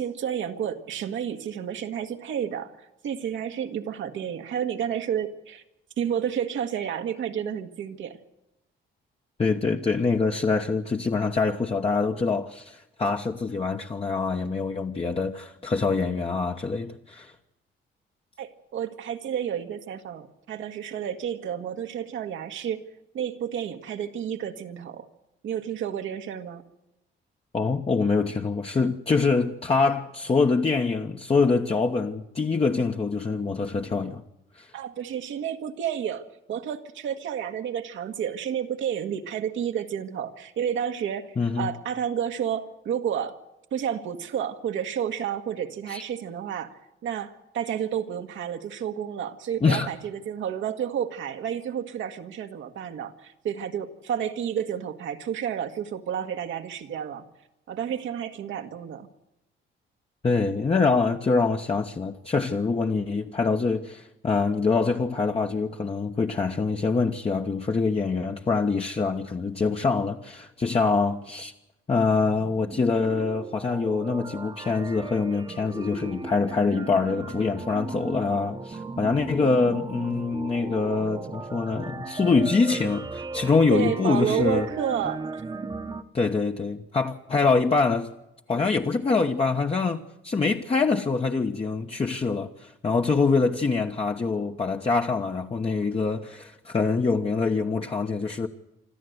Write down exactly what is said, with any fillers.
钻研过什么语气、什么神态去配的，所以其实还是一部好电影。还有你刚才说的骑摩托车跳悬崖那块真的很经典。对对对，那个实在是就基本上家喻户晓，大家都知道他是自己完成的啊，也没有用别的特效演员啊之类的。哎，我还记得有一个采访，他当时说的这个摩托车跳崖是那部电影拍的第一个镜头，你有听说过这个事儿吗？哦，我没有听说过，是就是他所有的电影、所有的脚本，第一个镜头就是摩托车跳崖。啊，不是，是那部电影摩托车跳崖的那个场景，是那部电影里拍的第一个镜头。因为当时啊、呃嗯哼，阿汤哥说，如果出现不测或者受伤或者其他事情的话，那大家就都不用拍了，就收工了。所以不要把这个镜头留到最后拍，万一最后出点什么事儿怎么办呢？所以他就放在第一个镜头拍，出事儿了就说不浪费大家的时间了。我当时听了还挺感动的。对，那让就让我想起了，确实，如果你拍到最，嗯、你留到最后拍的话，就有可能会产生一些问题啊，比如说这个演员突然离世啊，你可能就接不上了。就像，呃，我记得好像有那么几部片子很有名，片子就是你拍着拍着一半儿，这个主演突然走了啊，好像那个，嗯，那个怎么说呢，《速度与激情》其中有一对，部保罗沃就是。克。对对对，他拍到一半了，好像也不是拍到一半，好像是没拍的时候他就已经去世了，然后最后为了纪念他，就把他加上了，然后那有一个很有名的荧幕场景，就是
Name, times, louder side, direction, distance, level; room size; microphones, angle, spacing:
voice 1, 0.0-5.6 6.0-8.2 18.4-22.8 23.1-25.1 25.4-26.6 34.7-43.4 43.7-57.3 57.7-59.1 83.7-85.2, right 9 dB, 75° right, 1.6 m, -31 dB
voice 2, 9.4-17.3 27.5-34.2 34.6-34.7 41.4-41.7 45.9-46.0 49.6-49.9 60.2-71.5 71.9-84.7 86.1-88.1 88.5-98.5, left 4 dB, 30° left, 1.0 m, -25 dB
sound 1, 72.2-86.0, right 3 dB, 20° right, 1.1 m, -37 dB
26.0 x 13.0 x 8.0 m
cardioid pair, 90°, 20 cm